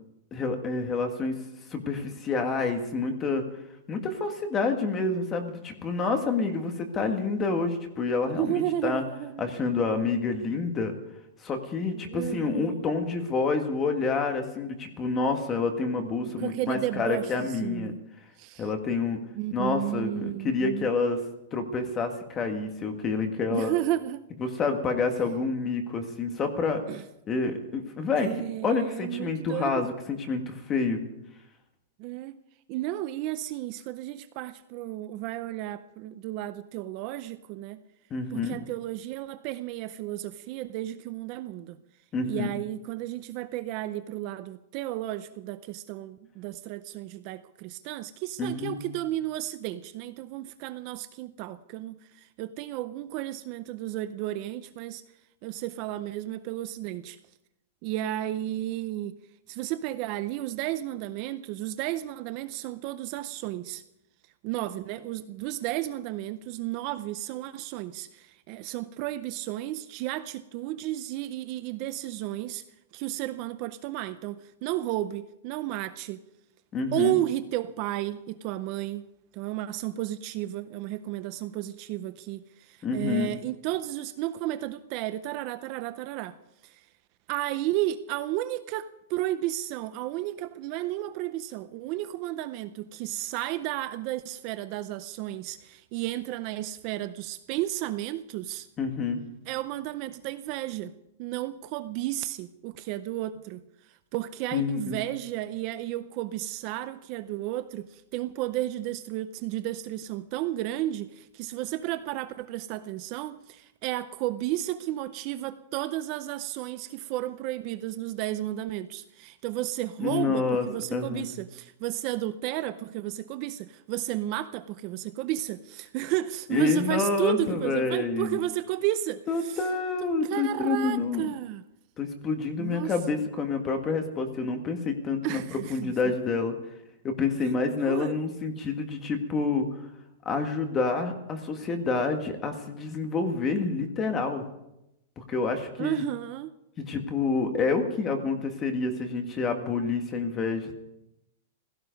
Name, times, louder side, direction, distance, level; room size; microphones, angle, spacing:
voice 1, 0.3-1.4 1.7-3.4 3.9-9.0 9.4-10.9 11.4-17.9 18.6-19.2 19.5-21.2 21.5-23.8 24.4-26.8 27.3-28.3 28.6-31.0 38.1-38.6 42.1-42.5 48.4-48.8 76.7-77.2 82.8-83.3 98.8-99.2 104.5-105.0 120.0-121.3 126.5-128.4 129.3-131.3 132.0-136.5 137.0-139.7 140.3-144.4 145.2-146.0 146.8-150.7, left 4 dB, 15° left, 1.7 m, -28 dB
voice 2, 8.2-9.5 11.9-12.9 16.2-18.0 18.4-18.7 19.4-20.9 23.5-24.2 26.9-27.1 28.2-29.9 32.0-32.4 32.7-37.8 38.3-41.8 42.2-55.0 55.4-57.2 57.8-59.1 59.5-63.8 64.4-72.6 72.9-76.2 76.9-79.1 79.3-86.4 86.6-86.9 87.3-98.7 99.5-100.9 101.2-129.6 130.0-131.6 132.6-133.2 135.2-136.0 137.7-138.2 145.8-146.5, right 14 dB, 35° right, 0.5 m, -33 dB
16.5 x 15.0 x 5.2 m
supercardioid pair, 170°, 0 cm